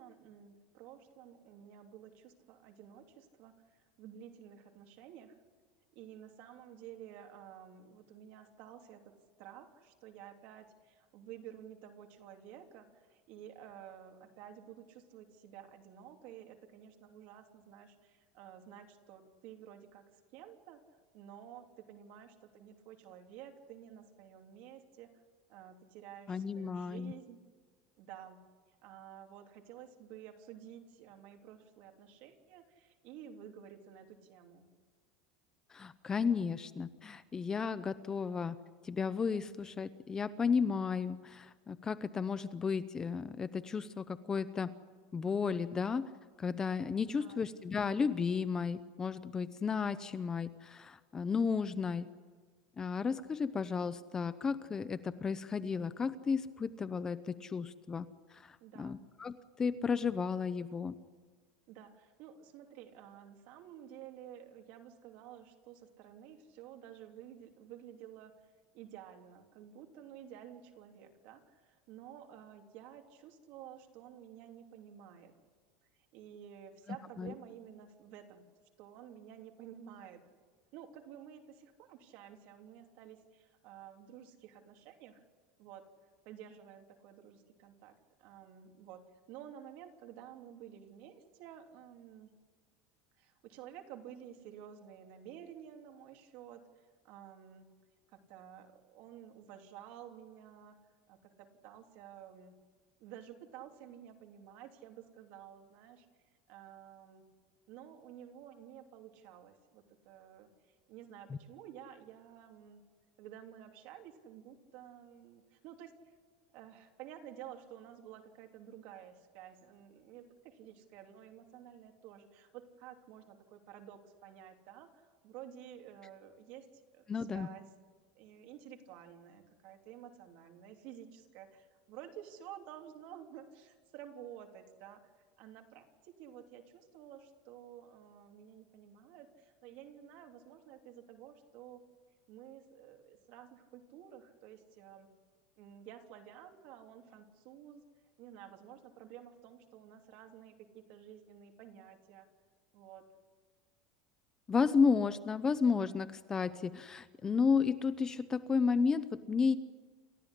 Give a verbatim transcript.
В прошлом у меня было чувство одиночества в длительных отношениях. И на самом деле эм, вот у меня остался этот страх, что я опять выберу не того человека и э, опять буду чувствовать себя одинокой. Это, конечно, ужасно, знаешь, э, знать, что ты вроде как с кем-то, но ты понимаешь, что это не твой человек, ты не на своем месте, э, ты теряешь свою Понимаю. жизнь. Да, а, вот хотелось бы обсудить э, мои прошлые отношения и выговориться на эту тему. Конечно, я готова тебя выслушать. Я понимаю, э, как это может быть, э, это чувство какой-то боли, да, когда не Да. чувствуешь себя любимой, может быть, значимой, э, нужной. А, Расскажи, пожалуйста, как э, это происходило, как ты испытывала это чувство, А, Да. как ты проживала его? Да, ну смотри, а, на самом деле я бы сказала, что со стороны все даже выгде- выглядело идеально, как будто, ну, идеальный человек, да, но а, я чувствовала, что он меня не понимает. И вся Так, проблема именно в в этом, что он меня не понимает. Ну, как бы мы до сих пор общаемся, мы остались а, в дружеских отношениях, вот, поддерживаем такой дружеский контакт, ам, вот. Но на момент, когда мы были вместе, ам, у человека были серьезные намерения на мой счет, ам, как-то он уважал меня, а, как-то пытался, м, даже пытался меня понимать, я бы сказала, знаешь, ам, но у него не получалось. Вот это, не знаю почему, я, я, м, когда мы общались, как будто, м, ну, то есть, э, понятное дело, что у нас была какая-то другая связь, м, не только физическая, но и эмоциональная тоже. Вот как можно такой парадокс понять, да? Вроде э, есть э, ну да. связь и интеллектуальная какая-то, эмоциональная, физическая. Вроде все должно сработать, да? А на практике вот я чувствовала, что э, меня не понимают. Но я не знаю, возможно, это из-за того, что мы с, э, с разных культурах, то есть э, м, я славянка, а он француз. Не знаю, возможно, проблема в том, что у нас разные какие-то жизненные понятия. Вот. Возможно, возможно, кстати. Ну и тут еще такой момент, вот мне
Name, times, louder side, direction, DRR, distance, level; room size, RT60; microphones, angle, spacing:
voice 1, 0.0-3.5 4.0-5.4 5.9-20.1 20.3-20.8 21.1-25.1 25.5-27.4 28.0-28.4 28.8-34.7 47.2-47.4 58.6-58.9 61.7-68.3 68.7-75.3 76.1-78.5 78.8-80.2 80.7-85.2 85.6-85.9 86.2-92.3 93.2-96.6 97.0-97.6 98.1-100.8 101.1-102.6 103.0-106.1 106.5-107.2 107.7-110.5 110.9-112.8 113.2-116.0 116.5-127.7 128.1-135.0 135.4-141.8 142.3-145.1 145.6-147.8 148.2-152.3 152.7-153.0, right 10 dB, 50° right, 3 dB, 3.2 m, -52 dB
voice 2, 26.3-27.1 35.7-38.5 38.8-44.7 45.1-46.1 46.4-52.1 52.8-58.1 58.4-61.0 77.2-77.3 127.1-127.5 154.5-159.6, left 5 dB, 15° left, 13 dB, 0.7 m, -33 dB
28.5 x 14.5 x 10.0 m, 1.5 s
supercardioid pair, 160°, 4 cm